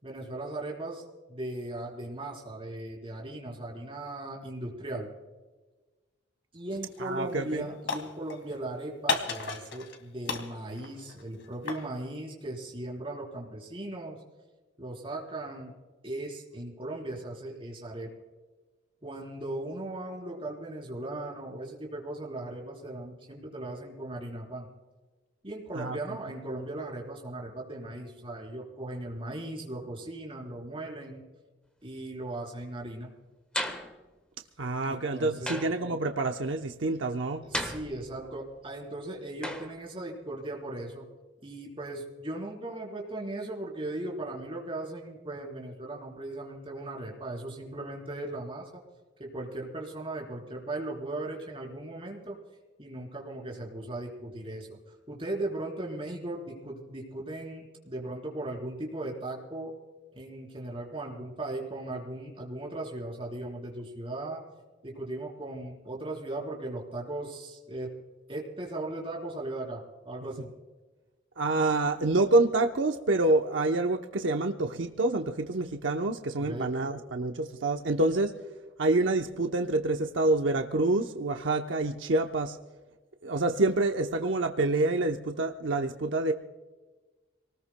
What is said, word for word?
Venezuela hace arepas de, de masa, de, de harina, o sea, harina industrial. Y en, Colombia, ah, okay, okay. y en Colombia la arepa se hace de maíz, el propio maíz que siembran los campesinos, lo sacan, es en Colombia se hace esa arepa. Cuando uno va a un local venezolano o ese tipo de cosas, las arepas se dan, siempre te las hacen con harina pan. Y en Colombia ah, no, en Colombia las arepas son arepas de maíz, o sea, ellos cogen el maíz, lo cocinan, lo muelen y lo hacen harina. Ah, ok, entonces, entonces sí tiene como preparaciones distintas, ¿no? Sí, exacto. Ah, entonces ellos tienen esa discordia por eso. Y pues yo nunca me he puesto en eso porque yo digo, para mí lo que hacen pues en Venezuela no precisamente es una arepa, eso simplemente es la masa que cualquier persona de cualquier país lo pudo haber hecho en algún momento y nunca como que se puso a discutir eso. Ustedes de pronto en México discuten de pronto por algún tipo de taco en general con algún país, con algún, alguna otra ciudad, o sea, digamos de tu ciudad, discutimos con otra ciudad porque los tacos, eh, este sabor de taco salió de acá, algo así. Uh, no con tacos, pero hay algo que, que se llama antojitos, antojitos mexicanos, que son okay. empanadas, panuchos, tostadas. Entonces, hay una disputa entre tres estados, Veracruz, Oaxaca y Chiapas. O sea, siempre está como la pelea y la disputa, la disputa de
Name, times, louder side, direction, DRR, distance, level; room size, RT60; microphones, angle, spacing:
voice 1, 0.0-5.1 6.5-14.2 14.8-15.7 16.0-18.1 19.0-24.7 25.4-31.2 31.8-33.1 34.9-35.6 37.4-41.0 41.4-48.8 49.2-52.4 52.8-59.7 60.1-64.4 64.8-67.9 68.3-70.5 76.4-76.7, right 2 dB, 30° right, -1 dB, 3.8 m, -38 dB
sound 1, 6.7-7.0 7.3-8.6 9.1-10.0 10.3-11.9, left 4 dB, 80° left, 2.3 m, -34 dB
voice 2, 7.0-7.7 25.7-26.0 34.6-37.4 71.4-78.3 78.8-82.6 83.2-86.3, right 2 dB, 75° right, 4 dB, 0.8 m, -27 dB
sound 2, 33.5-34.0 35.5-35.9 37.5-38.3 39.4-39.8, equal, 5° left, 1.2 m, -35 dB
27.0 x 19.5 x 2.2 m, 1.3 s
head